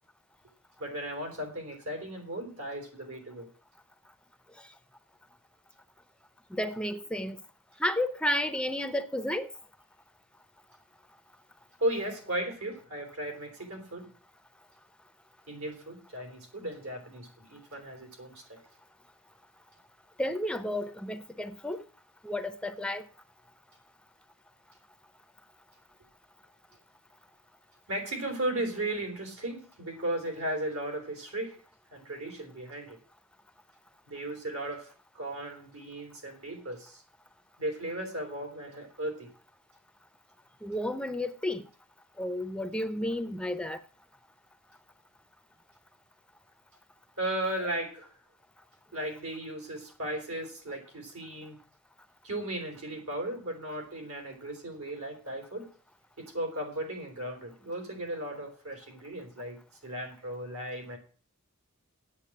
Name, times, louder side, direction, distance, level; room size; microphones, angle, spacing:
voice 1, 0.8-3.5 11.8-14.1 15.5-18.6 27.9-31.6 31.9-33.0 34.1-37.0 37.6-39.3 47.2-48.1 48.9-51.6 52.2-55.7 56.2-59.6 59.8-61.0, right 1 dB, 80° right, 3.6 m, -36 dB
voice 2, 6.5-7.4 7.8-9.5 20.2-21.8 22.2-23.0 40.6-41.6 42.2-43.8, left 1 dB, 5° left, 0.5 m, -32 dB
8.5 x 7.5 x 8.5 m
head